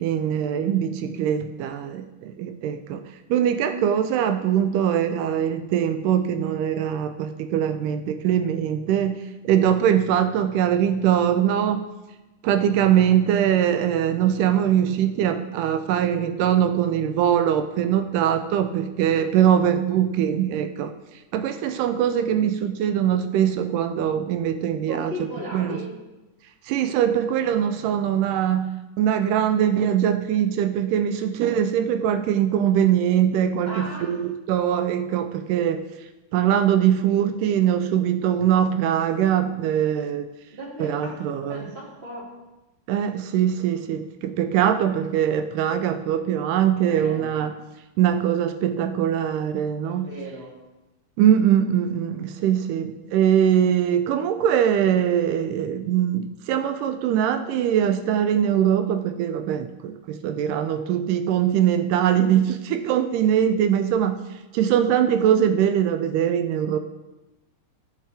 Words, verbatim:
in, in bicicletta, e- ecco. L'unica cosa appunto era il tempo che non era particolarmente clemente e dopo il fatto che al ritorno praticamente eh, non siamo riusciti a, a fare il ritorno con il volo prenotato perché, per overbooking, ecco. Ma queste sono cose che mi succedono spesso quando mi metto in Con chi viaggio, per quello... volavi? Sì, so- per quello non sono una, una grande viaggiatrice, perché mi succede sempre qualche inconveniente, qualche Ah, furto, ecco, perché parlando di furti ne ho subito uno a Praga, eh, davvero? peraltro... Pensa un po'. Eh, sì, sì, sì, che peccato perché Praga è proprio anche Eh, una, una cosa spettacolare, no? davvero. Mm, mm, mm, mm, sì, sì. E comunque mm, siamo fortunati a stare in Europa perché, vabbè, que- questo diranno tutti i continentali di tutti i continenti, ma insomma ci sono tante cose belle da vedere in Europa.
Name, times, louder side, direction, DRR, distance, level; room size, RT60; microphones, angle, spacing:
voice 1, 0.0-3.0 3.3-11.9 12.4-20.9 21.3-25.8 26.7-35.8 36.3-40.3 40.8-41.7 42.9-47.5 48.0-50.1 51.2-64.2 64.5-66.8, right 9 dB, 85° right, 9 dB, 2.2 m, -22 dB
voice 2, 24.9-25.9 33.6-34.1 40.5-41.2 41.5-42.3 46.9-47.5 49.8-50.5, equal, 20° right, -3 dB, 1.9 m, -36 dB
14.0 x 6.5 x 3.4 m, 1.0 s
omnidirectional pair, 3.7 m